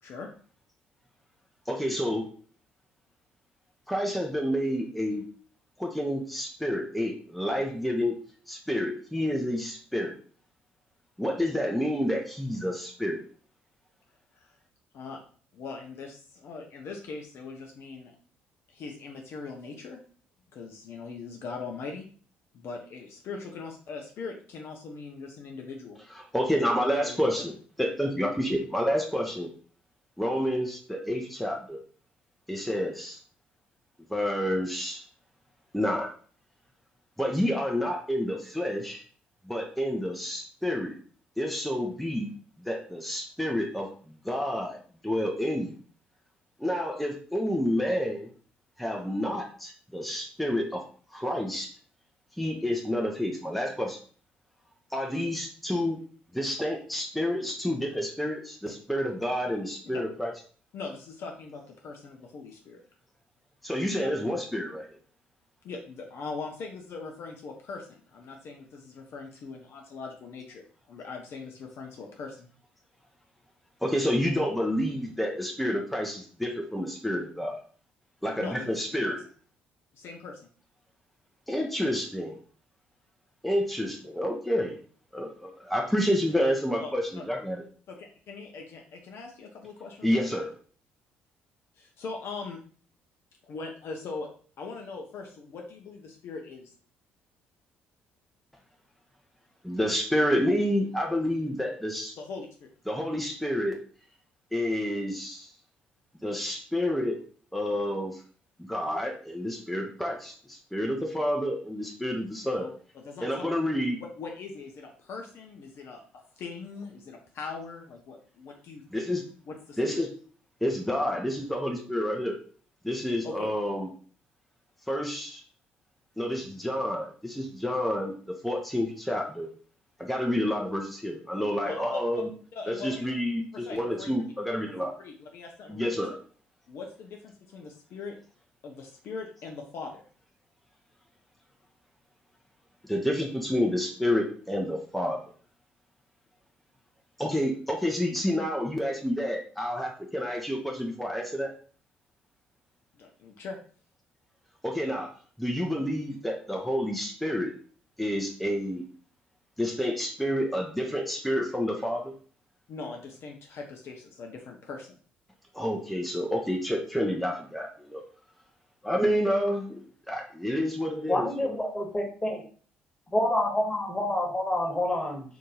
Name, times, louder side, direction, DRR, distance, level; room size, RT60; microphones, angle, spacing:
voice 1, 1.7-2.2 3.9-5.2 5.8-8.1 8.5-10.2 11.2-13.2 26.2-27.5 27.8-29.5 30.2-31.8 32.5-33.2 34.1-35.0 35.7-36.1 37.2-39.0 39.4-41.0 41.4-42.3 42.6-45.8 46.6-48.3 48.8-50.8 51.1-51.7 52.4-54.0 54.9-56.0 56.3-60.3 63.6-64.9 73.8-77.6 78.2-79.2 81.5-82.4 83.4-84.8 85.1-87.6 90.0-90.5 99.6-102.2 102.9-103.8 104.5-105.5 106.2-107.2 107.5-108.2 108.6-112.7 113.2-114.0 118.9-119.2 119.8-120.1 120.6-122.3 122.8-123.9 124.9-125.4 126.2-128.1 128.4-129.5 130.0-132.3 132.7-134.9 135.7-136.1 142.8-145.2 147.2-151.5 154.6-155.1 155.4-157.5 158.0-158.8 159.6-162.1 165.5-168.0 168.8-169.8 170.1-171.5, equal, ahead, 0 dB, 0.6 m, -29 dB
voice 2, 15.5-18.1 18.7-20.0 20.5-22.1 22.5-26.0 27.0-27.5 59.9-60.1 60.7-62.8 65.6-72.5 78.4-78.8 79.0-79.2 79.9-80.5 86.8-87.3 87.9-90.2 91.8-92.6 93.4-94.3 94.6-96.7 102.2-102.7 111.2-111.3 112.5-113.5 114.2-116.0 116.4-119.0 119.5-120.0 123.2-123.5 131.3-132.0 132.5-133.1 133.5-134.1 134.5-134.6 135.0-135.9 136.7-138.2 138.6-140.0 152.9-153.6 162.7-165.0 168.9-169.1, left 4 dB, 55° left, 1 dB, 0.5 m, -41 dB
voice 3, 171.1-172.4 173.1-175.2, left 1 dB, 15° left, 0 dB, 1.3 m, -27 dB
2.8 x 2.6 x 3.8 m, 0.43 s
figure-of-eight pair, 50°, 5 cm